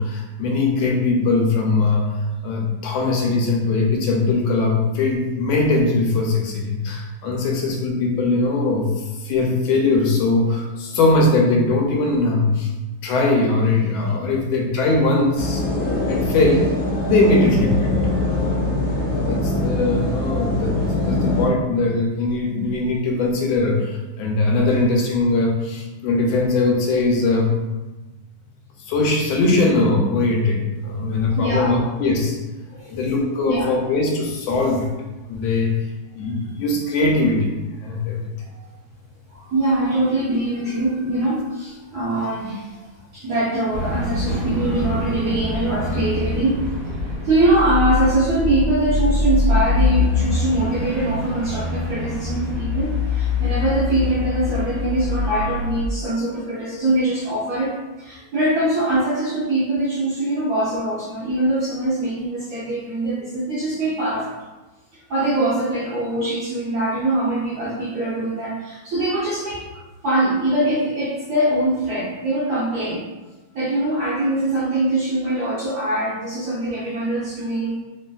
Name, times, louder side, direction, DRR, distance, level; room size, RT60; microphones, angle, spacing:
voice 1, 0.0-12.7 13.0-15.7 16.1-16.7 17.0-17.9 19.0-20.8 21.0-27.5 28.8-32.4 32.9-34.9 35.3-37.5 37.8-38.2, left 2 dB, 90° left, 0 dB, 1.4 m, -20 dB
sound 1, 15.3-21.5, left 2 dB, 10° left, 0.4 m, -23 dB
voice 2, 31.4-31.7 32.7-33.0 33.5-33.7 38.4-38.7 39.3-46.7 47.2-64.3 64.9-73.0 73.5-77.8, right 1 dB, 70° right, -8 dB, 0.9 m, -23 dB
sound 2, 43.7-55.8, left 3 dB, 35° right, 0.9 m, -24 dB
3.2 x 2.4 x 2.3 m, 1.1 s
omnidirectional pair, 2.2 m